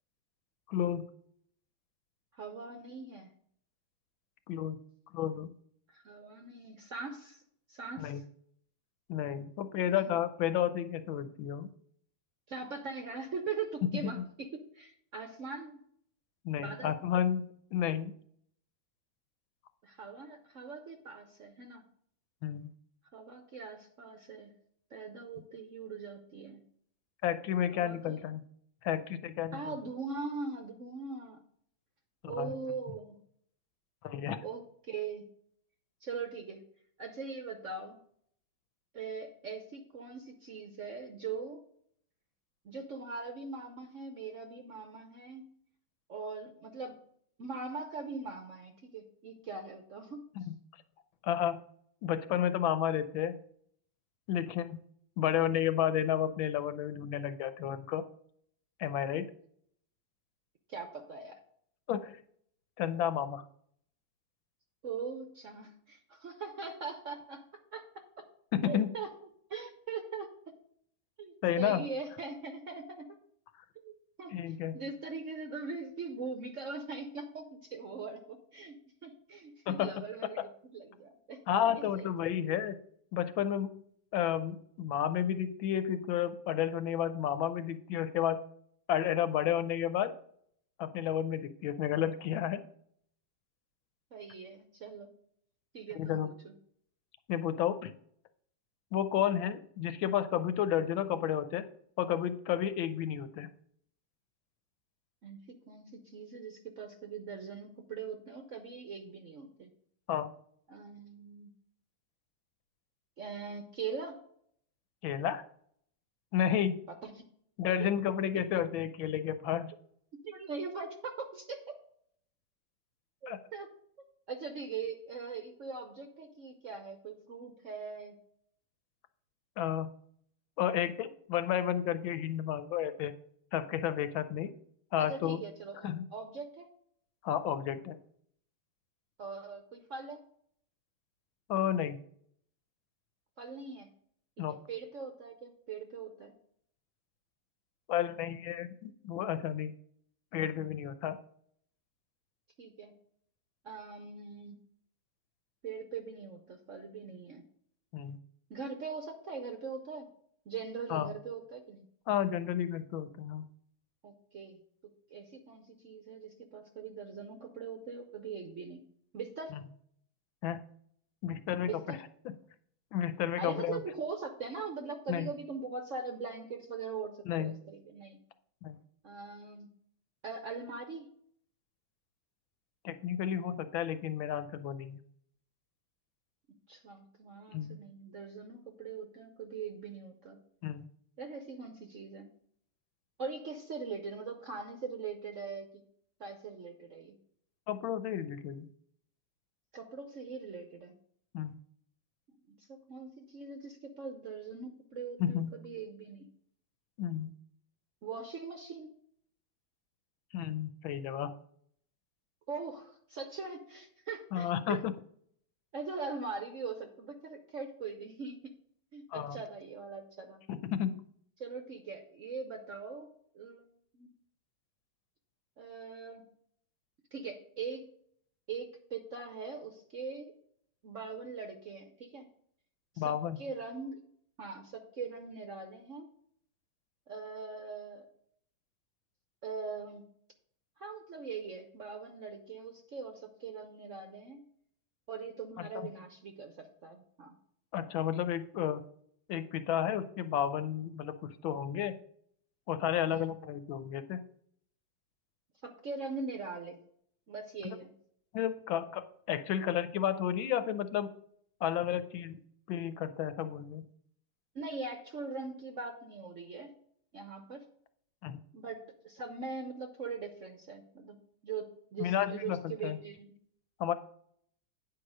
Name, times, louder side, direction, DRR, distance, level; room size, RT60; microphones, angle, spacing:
voice 1, 0.7-1.1 4.5-4.8 5.1-5.5 8.0-8.2 9.1-11.7 13.9-14.2 16.4-18.1 22.4-22.7 27.2-28.4 28.8-29.7 32.2-32.5 34.0-34.4 50.4-50.6 51.2-51.6 52.0-53.4 54.3-54.8 55.2-58.0 58.8-59.3 61.9-62.2 62.8-63.4 68.5-68.9 71.4-71.9 74.3-74.8 79.7-79.9 81.5-82.8 83.1-83.8 84.1-88.4 88.9-90.1 90.8-92.6 95.9-96.3 97.3-97.9 98.9-101.6 102.0-103.5 110.1-110.3 115.0-115.4 116.3-116.8 117.6-119.7 123.3-123.4 129.6-129.9 130.6-133.1 133.5-134.5 134.9-135.4 135.8-136.0 137.2-138.0 141.5-142.0 144.4-144.6 147.9-149.7 150.3-151.2 157.9-158.2 160.9-161.1 162.1-163.4 169.5-169.6 170.4-170.6 171.2-172.0 172.2-172.3 172.9-173.8 175.1-175.3 177.2-177.6 178.6-178.8 182.8-185.0 187.5-187.8 190.6-190.9 197.7-198.7 201.3-201.6 205.2-205.5 207.0-207.3 210.3-211.4 214.3-214.9 219.1-219.4 220.5-221.0 233.0-233.4 245.7-245.9 247.7-248.8 249.3-252.0 252.7-254.2 258.3-261.1 261.6-262.4 262.7-263.9 268.2-268.4 272.0-273.0 273.8-273.9, left 10 dB, 80° left, 11 dB, 1.5 m, -32 dB
voice 2, 2.3-3.3 5.9-7.4 7.7-8.2 9.9-10.2 12.5-15.8 16.6-16.9 19.8-21.8 23.1-24.5 24.9-26.6 27.7-28.3 29.5-31.4 32.3-33.2 34.4-35.2 36.0-36.6 37.0-38.0 38.9-41.6 42.6-45.5 46.1-47.0 47.4-50.2 60.7-61.4 64.8-67.9 68.2-68.3 68.6-69.1 69.5-70.5 71.2-73.1 73.8-73.9 74.2-80.4 80.7-81.4 81.7-82.1 94.1-95.1 95.7-96.5 105.2-109.7 110.7-111.5 113.2-114.2 117.0-117.2 117.8-117.9 120.2-121.7 123.2-123.7 124.3-128.2 135.0-136.6 139.2-140.2 143.4-143.9 144.4-146.3 152.6-152.9 153.6-154.6 155.6-157.4 158.5-160.1 160.5-161.9 164.0-164.6 165.1-168.9 169.1-169.6 171.6-172.0 173.4-178.2 179.0-179.7 180.2-181.1 186.7-190.4 191.2-192.3 193.2-195.7 196.2-197.1 199.7-200.9 202.3-206.3 208.0-208.9 212.5-214.8 215.7-218.5 218.9-220.4 221.4-223.1 223.3-224.1 225.6-226.3 227.1-227.9 228.5-230.3 230.8-232.3 232.9-234.0 234.4-236.1 237.1-238.1 239.4-240.0 240.8-244.4 245.1-247.4 253.1-253.3 255.6-256.8 257.3-257.9 264.5-266.7 267.1-267.6 268.5-271.2 271.4-273.3, right 5 dB, 55° right, 5 dB, 0.9 m, -41 dB
9.4 x 4.8 x 6.3 m, 0.64 s
omnidirectional pair, 2.2 m